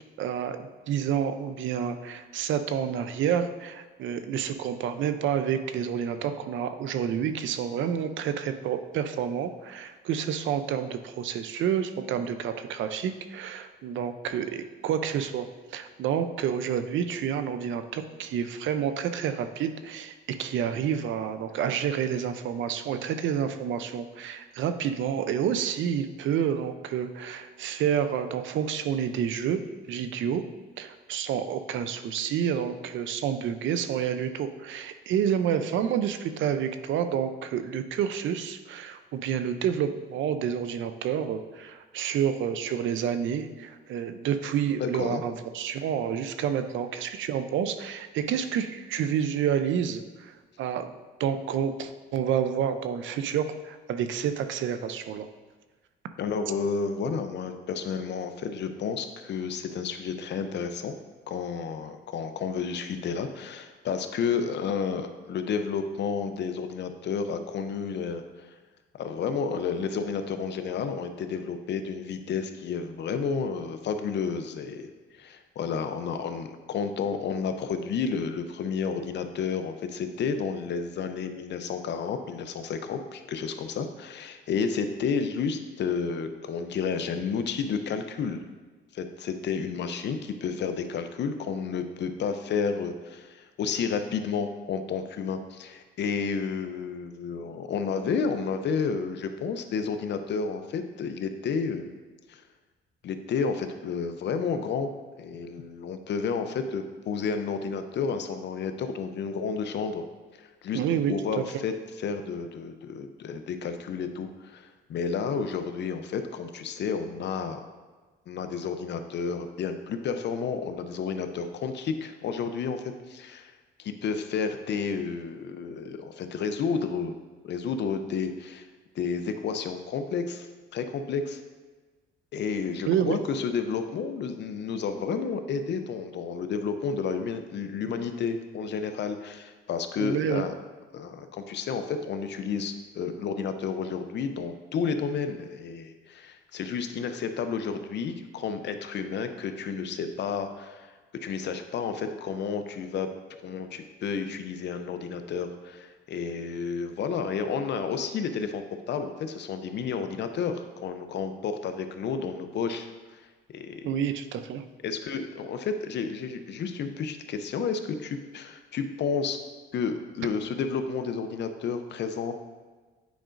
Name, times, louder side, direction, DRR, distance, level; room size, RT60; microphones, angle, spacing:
voice 1, 0.2-15.5 15.7-29.6 29.9-30.4 30.8-50.9 51.2-55.3 110.7-111.5 132.9-133.2 140.0-140.5 163.8-164.6, right 8 dB, 75° right, 10 dB, 0.5 m, -29 dB
voice 2, 44.8-45.2 56.2-60.9 61.3-68.5 68.9-88.4 88.9-101.9 102.3-102.4 103.0-104.9 105.2-110.0 110.4-110.8 111.1-111.7 112.0-117.7 118.3-123.5 123.8-127.2 127.4-128.7 128.9-131.4 132.3-140.5 140.9-150.9 151.2-153.1 153.4-163.2 163.5-164.0 164.8-169.4 169.7-172.5, left 5 dB, 65° left, 8 dB, 0.6 m, -31 dB
9.1 x 5.0 x 2.5 m, 1.3 s
cardioid pair, 90°, 20 cm